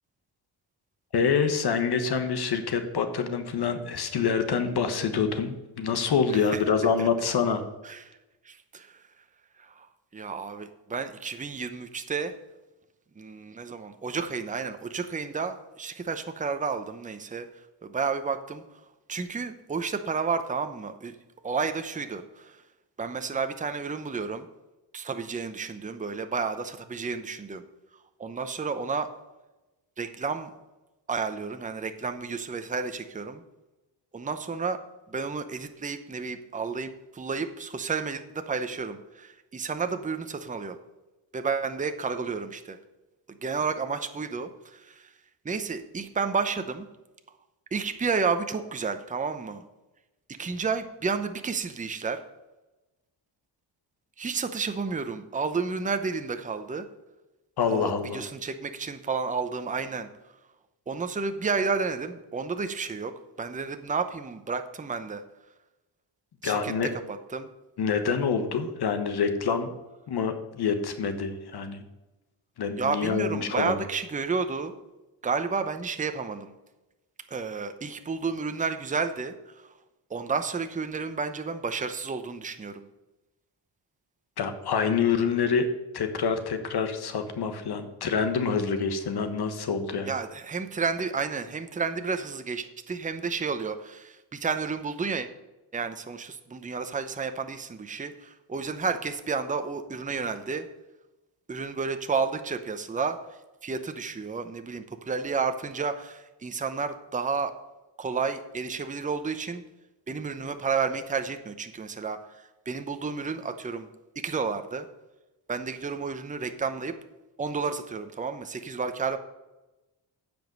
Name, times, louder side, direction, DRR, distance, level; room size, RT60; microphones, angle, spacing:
voice 1, 1.1-7.6 57.6-58.2 66.4-66.9 67.8-69.7 70.1-71.8 72.6-73.8 84.4-85.6 85.9-90.1, left 6 dB, 60° left, 8 dB, 1.2 m, -26 dB
voice 2, 8.4-9.0 9.6-9.9 10.1-12.3 13.2-17.5 17.8-18.6 19.1-21.1 21.4-22.6 23.0-24.5 24.9-27.6 28.2-29.1 30.0-30.5 31.1-33.4 34.1-34.8 35.1-40.8 41.3-42.8 43.3-45.1 45.4-46.9 47.7-49.6 50.4-52.2 54.2-56.8 57.7-60.1 60.9-65.2 66.4-66.7 67.1-67.5 72.8-74.7 75.2-76.5 77.3-79.6 80.1-82.9 90.0-95.3 95.7-100.7 101.5-103.2 103.6-107.5 108.0-109.6 110.1-113.9 114.2-114.9 115.5-116.9 117.4-119.2, right 5 dB, 15° right, 8 dB, 0.8 m, -31 dB
9.1 x 5.3 x 6.6 m, 1.0 s
cardioid pair, 90°, 45 cm